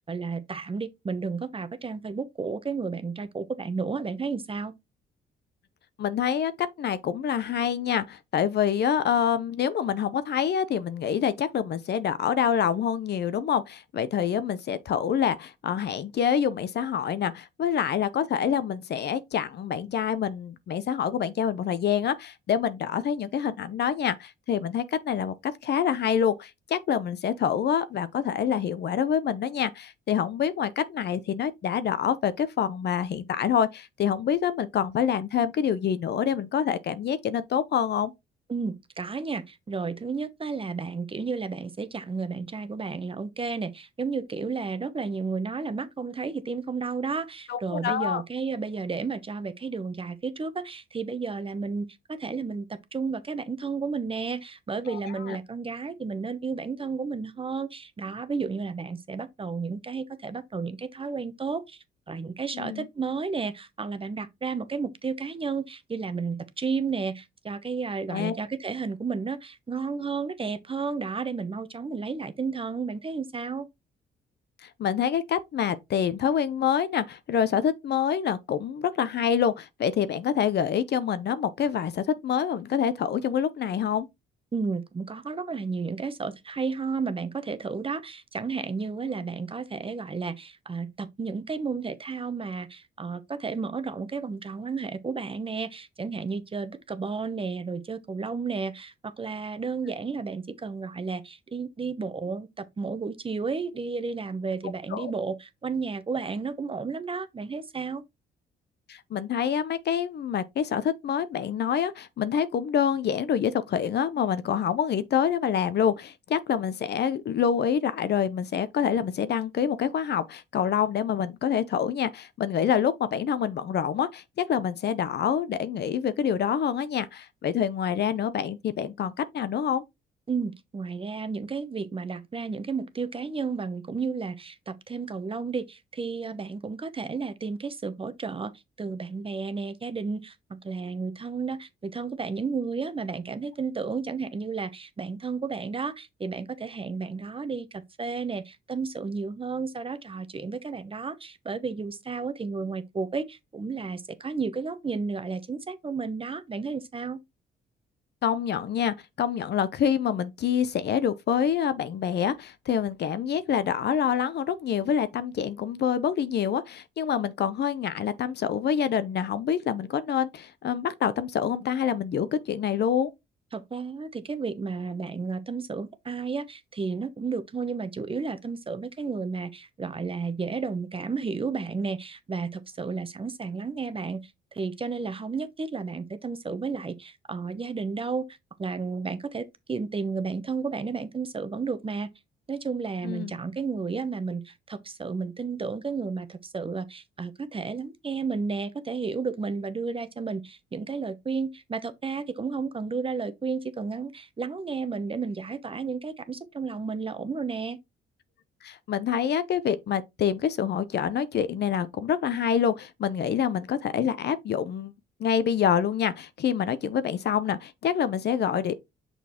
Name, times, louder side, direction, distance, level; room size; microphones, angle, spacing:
voice 1, 0.0-4.7 38.5-73.7 84.5-108.0 130.3-138.5 138.8-157.2 173.5-188.2 188.6-192.1 192.5-207.8, right 5 dB, 25° right, 0.8 m, -32 dB
voice 2, 6.0-38.1 47.5-48.2 54.9-55.0 55.2-55.4 62.5-62.9 68.1-68.4 74.6-84.1 104.9-105.1 108.9-129.8 158.2-173.1 193.0-193.3 208.6-214.9 215.2-218.7, left 8 dB, 55° left, 0.7 m, -26 dB
6.3 x 5.2 x 2.9 m
cardioid pair, 90°, 20 cm